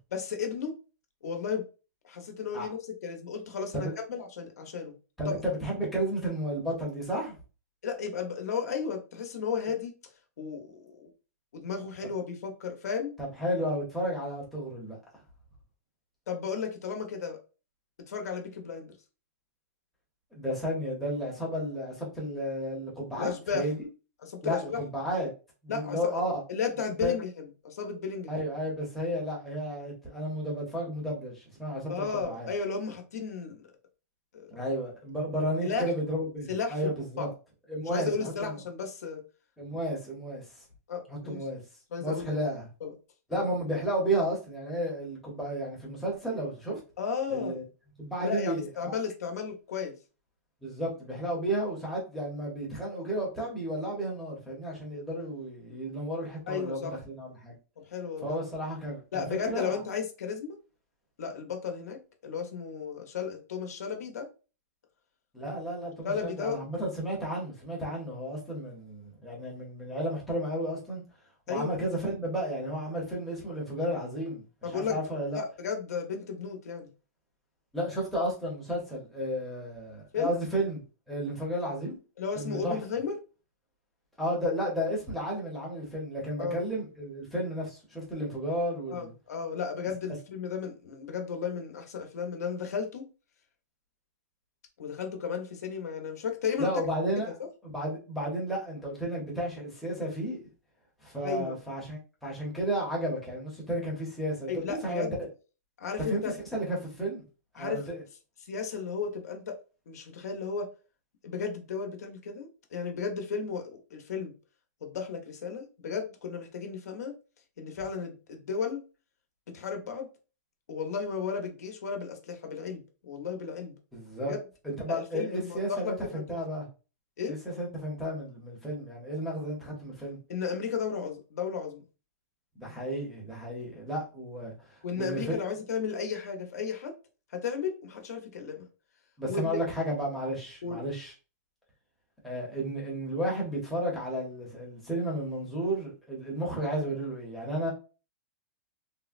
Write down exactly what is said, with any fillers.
بس ابنه والله حسيت ان هو ليه اه. نفس الكاريزما، قلت خلاص انا طب هكمل عشان عشانه. طب انت طب بتحب كاريزما الم- البطل دي صح؟ لا يبقى الب- اللي هو ايوه تحس ان هو هادي و... ودماغه حلوه بيفكر فاهم. طب حلو أوي، اتفرج على ارطغرل بقى. طب بقول لك إيه، طالما كده بقى اتفرج على بيكي بلايندرز. ده ثانية، ده العصابة عصابة ال- القبعات هي الاشباح، دي؟ عصابه لا الاشباح. القبعات لا دي اللي هو عصا... اه. اللي هي بتاعت ب- بيلينجهام، عصابه بيلينجهام. ايوه ايوه، بس هي لا هي انا مد- بتفرج مدبلج، اسمها عصابة اه ايوه القبعات. اللي هم حاطين ايوه ب- برانيت كده سلاح، بيضربوا بيها، سلاح في ايوه القبعه. بالظبط. مش عايز اقول امواس، حط السلاح عشان بس امواس امواس. اه حط ماشي. امواس مش عايز امواس اقول حلاقة. غلط. لا ما هم بيحلقوا بيها اصلا، يعني هي القبعة يعني في المسلسل لو شفت اه القبعة لا يعني دي استعمال، استعمال كويس. بالظبط بيحلقوا بيها، وساعات يعني ما بيتخانقوا كده وبتاع بيولعوا بيها النار فاهمني، عشان يقدروا ينوروا الحته ايوه اللي هم صح. داخلينها ولا حاجه. طب حلو فهو والله. الصراحه ك... لا بجد لو انت كفكره. عايز كاريزما، لا البطل هناك اللي هو اسمه شل... توماس شلبي ده. لا لا لا توماس شلبي شيلبي انا ده عامه سمعت عنه سمعت عنه هو اصلا من يعني من من عيله محترمه قوي اصلا. وعمل ايوه. كذا فيلم بقى، يعني هو عمل فيلم اسمه الانفجار العظيم، ما مش بقول عارف عارفه لك ولا لا. لا بجد بنت بنوت يعني. لا شفت اصلا مسلسل آه، فيلم قصدي فيلم آه، الانفجار العظيم. اللي هو اسمه فيلم تحفه. اوبنهايمر. اه ده لا ده اسم العالم اللي عامل الفيلم، لكن اه بكلم الفيلم نفسه، شفت الانفجار وال... اه اه لا بجد بس الفيلم ده من من- بجد والله من احسن الافلام اللي انا دخلته. ودخلته كمان في سينما يعني، أنا مش فاكر تقريبا لا قلت لك وبعدين كده صح؟ بعد بعدين لا انت قلت انك بتعشق السياسه فيه. ف... ايوه فعشان فعشان كده عجبك، يعني النص التاني كان فيه السياسه. انت ايوه قلت لي لا صحيح انت، بجد. انت عارف فهمت انت، السياسه اللي كانت في الفيلم؟ انا عارف قلت سياسة اللي هو تبقى انت مش متخيل اللي هو بجد الدول بتعمل كده يعني. بجد الفيلم و... الفيلم وضح لك رسالة بجد كنا محتاجين نفهمها، ان فعلا الدول بتحارب بعض. والله ما ولا بالجيش ولا بالأسلحة، بالعلم والله بالعلم. بجد بالظبط. انت لا بقى ايه إيه الفيلم السياسه موضح اللي لك انت كل فهمتها حاجة. بقى؟ ايه ايه السياسه اللي انت فهمتها من من الفيلم؟ يعني ايه المغزى اللي انت خدته من الفيلم؟ ان امريكا دولة عظمى، دولة عظمى. ده حقيقي ده حقيقي لا و... وان وان امريكا الفيلم. لو عايزة تعمل اي حاجة في اي حد هتعمل ومحدش عارف يكلمها. بس انا وان اقول لك حاجه بقى، معلش قول. معلش. آه، ان ان الواحد بيتفرج على ال- السينما من منظور المخرج عايز يوري له ايه، يعني انا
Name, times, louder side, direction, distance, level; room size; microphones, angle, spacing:
voice 1, 0.1-0.8 1.2-1.7 2.0-4.9 5.3-5.4 7.8-9.9 10.4-11.1 11.5-13.2 16.3-17.4 18.1-18.9 23.2-23.7 24.2-24.8 25.7-26.2 26.5-28.4 31.9-33.6 34.3-34.5 35.6-35.9 36.5-37.3 37.9-39.2 40.9-41.4 41.9-42.4 42.8-42.9 47.0-47.6 48.2-49.9 56.5-56.9 57.9-58.4 59.1-60.6 61.2-64.3 66.0-66.6 71.5-71.7 74.6-75.0 75.3-76.9 80.1-80.3 82.2-83.1 86.4-86.6 88.9-93.0 94.8-96.7 97.4-97.5 101.2-101.6 104.5-105.2 105.8-106.3 107.6-107.9 108.5-109.6 109.9-110.7 111.2-114.3 114.8-117.2 117.6-118.8 119.5-120.1 120.7-123.8 124.3-124.4 124.9-126.2 127.2-127.4 130.3-131.8 134.8-136.9 137.3-138.7 139.3-139.6 140.6-140.8, left 6 dB, 65° left, 0.9 m, -34 dB
voice 2, 5.2-7.4 13.2-15.0 20.3-23.8 24.4-25.3 25.6-26.4 27.0-27.1 28.3-32.5 34.5-37.3 37.7-38.5 39.6-40.5 41.1-41.6 42.0-42.7 43.3-46.8 47.3-47.6 48.0-48.9 50.6-57.5 58.2-59.8 65.3-71.0 71.5-75.4 77.7-80.8 81.1-82.0 82.4-82.8 84.2-89.1 96.6-97.3 97.6-100.5 101.0-105.1 106.1-107.2 107.5-108.0 123.9-124.3 124.6-126.7 127.3-130.2 132.6-135.3 139.2-141.1 142.2-147.7, equal, ahead, 0.7 m, -32 dB
3.5 x 2.1 x 2.4 m
hypercardioid pair, 175°, 9 cm